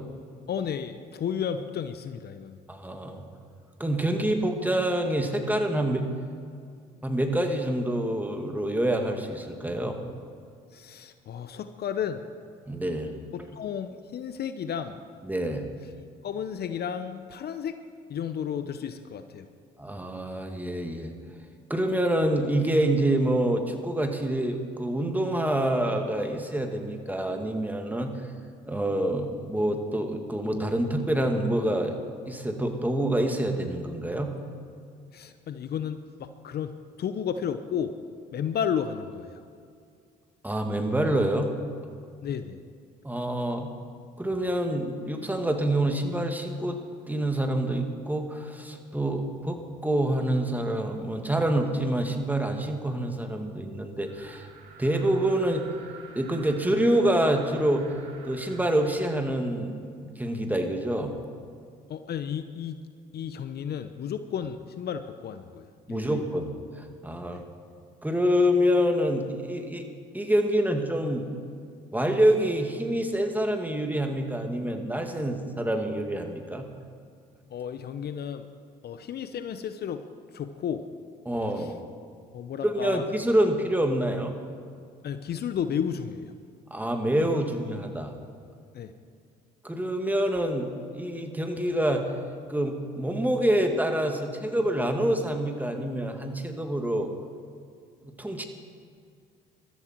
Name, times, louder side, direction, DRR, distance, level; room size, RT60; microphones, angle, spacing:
voice 1, 0.5-2.6 10.7-12.2 13.3-15.0 16.2-17.8 18.1-19.5 35.1-37.9 38.3-39.4 42.2-42.6 61.9-62.8 63.1-66.2 67.3-67.4 77.5-78.5 78.8-80.0 80.3-80.8 81.6-81.7 82.3-83.0 85.0-86.3 88.7-88.9, left 8 dB, 50° left, 10 dB, 0.9 m, -33 dB
voice 2, 2.7-3.2 3.8-6.1 7.0-10.0 12.7-13.1 15.3-15.7 19.8-21.1 21.7-28.1 28.6-32.0 32.2-34.3 40.4-41.5 43.0-43.7 44.2-46.8 47.1-54.5 54.8-55.7 56.1-57.9 58.2-61.1 65.9-67.4 68.0-69.9 70.1-71.3 71.9-76.7 81.3-81.8 82.6-84.3 86.7-88.1 89.6-92.0 92.5-97.1 98.2-98.4, right 1 dB, 10° right, 4 dB, 2.3 m, -26 dB
sound 1, 54.0-59.1, right 5 dB, 75° right, 1.9 m, -47 dB
21.5 x 13.5 x 4.5 m, 2.3 s
hypercardioid pair, 60°, 21 cm